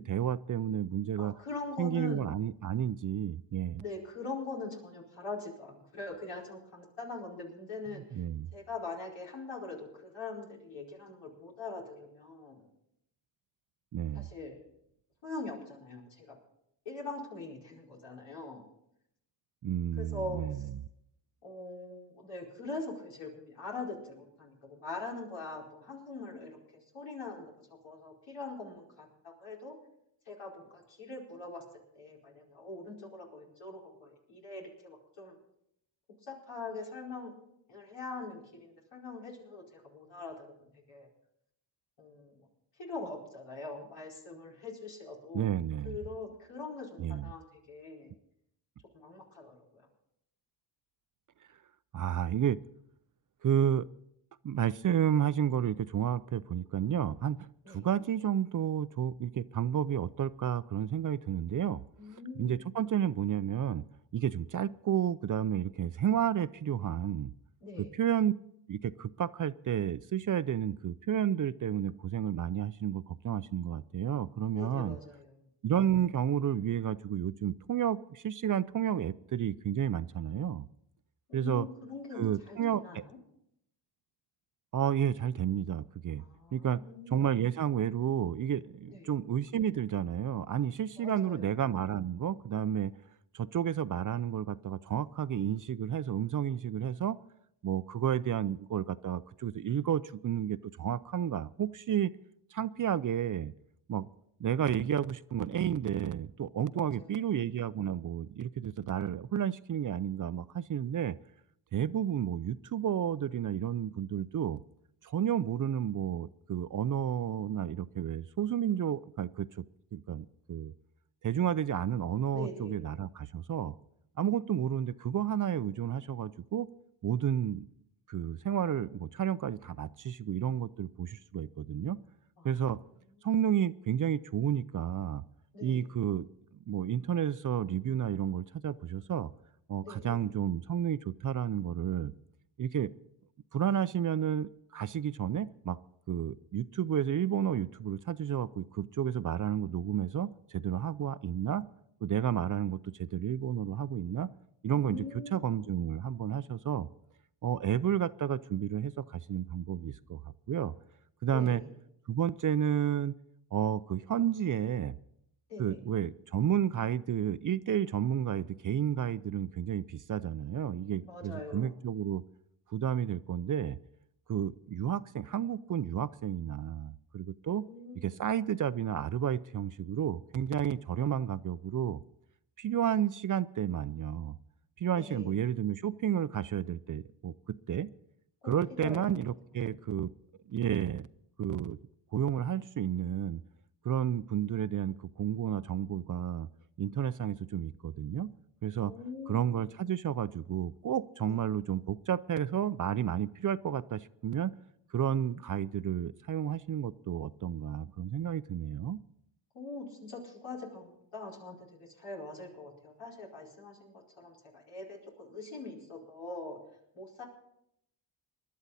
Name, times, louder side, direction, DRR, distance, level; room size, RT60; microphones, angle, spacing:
voice 1, 0.0-1.3 1.8-3.8 8.1-8.5 13.9-14.3 19.6-20.6 45.3-46.0 47.0-47.3 51.9-52.6 53.4-53.9 54.4-61.8 62.4-63.8 64.1-67.3 67.8-68.3 68.7-75.0 75.6-80.7 81.3-81.7 82.2-83.0 84.7-86.2 86.5-86.8 87.1-92.9 93.3-97.2 97.6-102.1 102.5-103.5 103.9-104.1 104.4-111.1 111.7-114.6 115.0-119.6 119.9-120.7 121.2-123.7 124.2-126.7 127.0-127.7 128.1-132.0 132.4-132.8 133.2-135.2 135.6-136.2 136.7-139.3 139.7-142.1 142.6-142.9 143.5-145.8 146.1-151.7 152.0-154.3 154.6-155.0 155.3-156.9 157.4-160.2 160.5-160.7 161.2-161.6 162.1-163.1 163.5-165.0 165.6-172.2 172.7-173.8 174.3-177.6 178.0-182.0 182.6-184.4 184.8-187.9 188.5-190.1 190.5-191.1 191.4-191.8 192.1-193.4 193.8-196.5 196.8-198.3 198.6-198.9 199.3-204.5 204.9-209.0, right 9 dB, 40° right, 17 dB, 0.5 m, -31 dB
voice 2, 1.2-2.2 3.8-8.2 8.5-12.7 14.1-14.6 15.2-16.4 16.8-18.7 20.0-20.7 21.4-29.8 30.2-31.6 31.9-35.4 36.2-37.3 37.7-41.1 42.0-42.5 42.8-45.5 45.8-48.1 48.9-49.9 57.6-57.8 62.0-62.6 67.6-67.9 74.5-75.5 81.3-83.2 86.2-87.2 88.9-89.1 91.0-91.5 106.7-107.2 122.3-122.8 132.4-132.7 133.1-133.5 135.5-135.9 139.8-140.2 154.7-155.6 161.3-161.7 165.5-165.8 171.0-171.7 177.5-178.2 185.0-185.3 188.4-188.5 188.8-189.0 198.8-199.6 201.2-201.4 209.5-216.6 216.9-217.2, left 3 dB, 90° left, -3 dB, 4.9 m, -43 dB
20.5 x 11.5 x 4.1 m, 0.74 s
cardioid pair, 65°, 50 cm